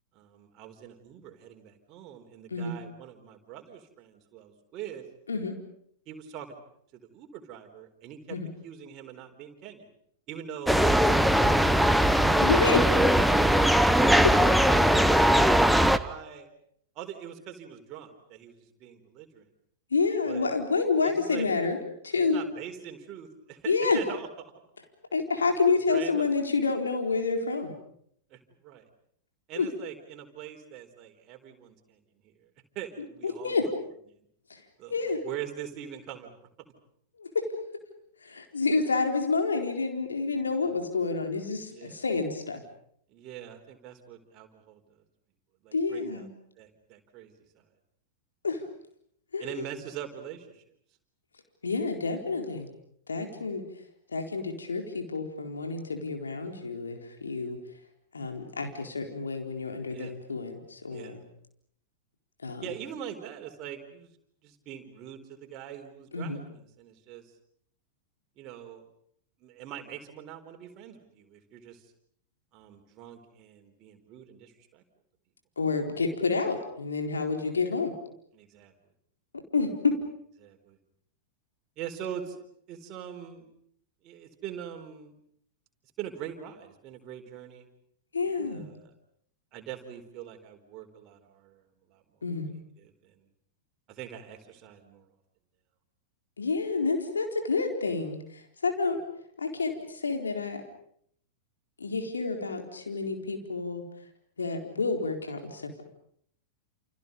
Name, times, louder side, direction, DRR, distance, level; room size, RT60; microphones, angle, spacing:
voice 1, 0.1-5.0 6.1-6.6 6.9-8.4 8.6-9.9 10.3-13.5 14.1-16.5 16.9-19.5 20.3-20.5 21.0-21.5 22.3-24.3 25.7-26.3 28.3-28.9 29.5-33.7 34.1-34.3 34.8-36.3 40.5-40.7 41.7-42.0 43.1-44.8 45.6-46.3 46.6-47.6 49.4-50.6 59.9-60.1 60.9-61.2 62.6-64.2 64.4-67.3 68.4-68.9 69.4-71.9 72.5-74.8 78.3-78.7 80.4-80.8 81.8-82.4 82.7-83.5 84.0-85.1 86.0-87.7 88.2-88.9 89.5-92.0 92.8-93.3 93.9-95.1, right 10 dB, 35° right, 4 dB, 4.3 m, -43 dB
sound 1, 10.7-16.0, equal, ahead, 1.1 m, -20 dB
voice 2, 12.4-12.8 19.9-21.8 22.0-22.4 23.7-24.0 25.1-27.7 29.6-29.7 33.2-33.6 34.5-34.6 34.9-35.2 37.2-37.4 38.2-42.6 45.7-46.3 48.4-48.6 49.3-49.6 51.6-52.7 53.1-53.6 54.1-57.6 58.1-61.2 62.4-62.6 66.1-66.4 75.6-77.9 79.5-80.0 88.1-88.7 92.2-92.5 96.4-99.0 99.4-100.6 101.8-103.8 104.4-105.8, left 4 dB, 75° left, 4 dB, 4.2 m, -29 dB
29.0 x 29.0 x 5.5 m, 0.67 s
figure-of-eight pair, 95°, 0 cm